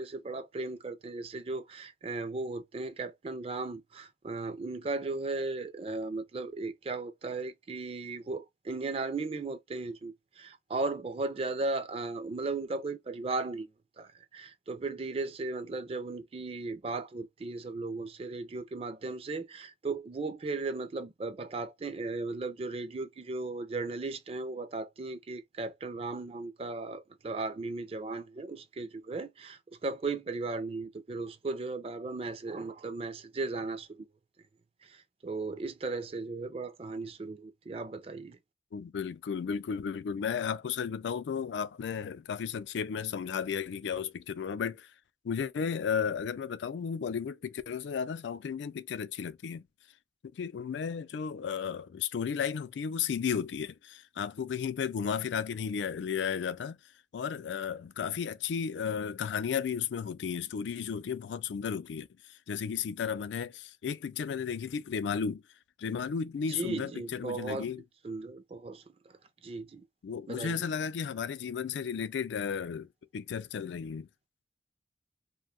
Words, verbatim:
से बड़ा प्रेम करते हैं। जैसे जो अ, वो होते हैं कैप्टन राम, अ, उनका जो है अ, मतलब एक क्या होता है कि वो इंडियन आर्मी में होते हैं जो, और बहुत ज़्यादा अ, मतलब उनका कोई परिवार नहीं होता है। तो फिर धीरे से मतलब जब उनकी बात होती है सब लोगों से रेडियो के माध्यम से, तो वो फिर मतलब ब बताते अ, मतलब जो रेडियो की जो जर्नलिस्ट हैं वो बताती हैं कि कैप्टन राम नाम का मतलब आर्मी में जवान है, उसके जो है उसका कोई परिवार नहीं है। तो फिर उसको जो है बार-बार मैसेज मतलब मैसेजेज़ आना शुरू होते हैं। तो इस तरह से जो है बड़ा कहानी शुरू होती है। आप बताइए? बिल्कुल बिल्कुल बिल्कुल। मैं आपको सच बताऊं तो आपने काफी संक्षेप में समझा दिया कि क्या उस पिक्चर में है, बट मुझे अ, अगर मैं बताऊं, मुझे बॉलीवुड पिक्चरों से ज्यादा साउथ इंडियन पिक्चर अच्छी लगती है, क्योंकि उनमें जो स्टोरी लाइन होती है वो सीधी होती है। आपको कहीं पे घुमा फिरा के नहीं लिया ले जाया जाता। और अ, काफी अच्छी कहानियां भी उसमें होती हैं, स्टोरी जो होती है बहुत सुंदर होती है। जैसे कि सीतारमन है, एक पिक्चर मैंने देखी थी प्रेमालू। प्रेमालू इतनी जी, सुंदर जी, पिक्चर मुझे बहुत लगी। सुंदर, बहुत सुंदर। जी, जी, वो मुझे ऐसा बताइए। लगा कि हमारे जीवन से रिलेटेड पिक्चर चल रही है।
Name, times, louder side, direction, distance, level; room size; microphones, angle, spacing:
voice 1, 0.0-34.1 34.8-38.4 66.5-67.7 68.0-68.8 69.4-69.9 70.3-70.6, right 3 dB, 35° right, 0.4 m, -36 dB
voice 2, 38.7-44.9 45.2-49.6 50.3-56.8 57.1-65.4 65.8-67.8 70.0-74.1, left 7 dB, 85° left, 0.3 m, -34 dB
2.6 x 2.2 x 3.6 m
head